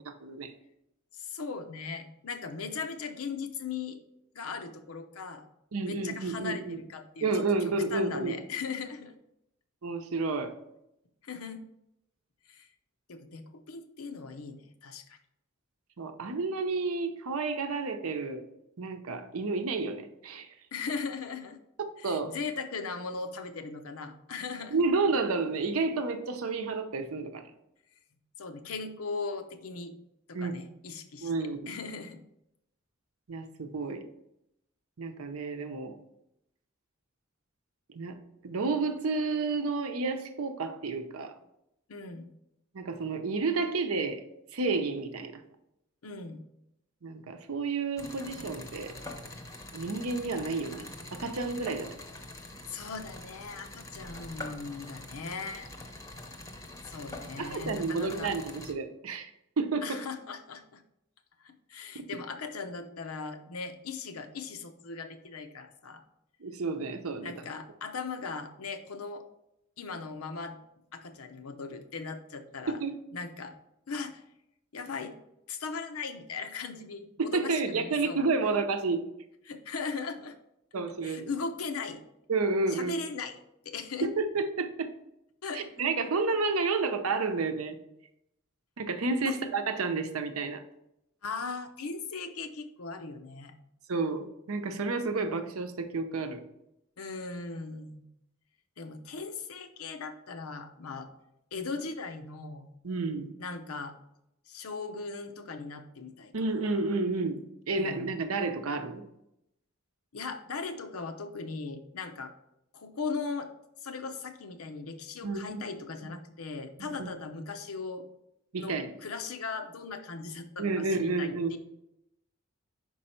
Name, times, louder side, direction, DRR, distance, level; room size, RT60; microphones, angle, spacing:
voice 1, 0.2-0.5 5.7-6.8 7.2-8.4 9.8-10.6 16.0-18.4 18.8-20.5 22.0-22.3 24.7-27.5 30.3-30.6 31.2-31.8 33.3-34.1 35.0-36.0 37.9-38.2 38.4-41.3 42.7-44.2 44.5-45.4 47.0-48.9 49.7-50.9 51.1-52.0 57.4-59.3 59.6-60.1 66.4-67.4 72.8-73.0 77.3-79.0 80.7-81.3 82.3-83.0 84.0-84.9 85.5-87.8 88.8-90.6 93.9-96.4 102.8-103.3 106.3-107.4 107.7-109.0 115.2-115.6 116.8-117.1 118.5-118.9 120.6-121.6, right 3 dB, 80° right, 8 dB, 0.7 m, -30 dB
voice 2, 1.1-4.0 4.3-5.4 5.8-9.1 11.2-11.6 12.5-12.7 13.1-15.2 20.7-21.6 22.0-24.7 28.4-30.0 30.3-32.2 41.9-42.3 46.0-46.4 52.7-55.7 56.9-58.3 59.8-60.8 61.4-66.0 67.2-69.2 69.8-70.6 70.9-72.8 73.1-73.6 73.9-74.2 74.7-75.1 75.5-78.2 79.5-80.4 81.0-82.0 82.7-83.4 83.6-84.1 85.4-85.7 89.2-89.4 91.2-93.5 97.0-98.0 98.8-101.1 101.5-102.7 103.4-103.9 104.5-106.3 107.8-108.2 110.1-112.3 112.7-113.5 113.8-118.1 118.6-121.6, left 4 dB, 90° left, 7 dB, 0.7 m, -38 dB
sound 1, 48.0-58.7, left 2 dB, 15° left, 0.7 m, -44 dB
5.4 x 4.6 x 4.4 m, 0.82 s
head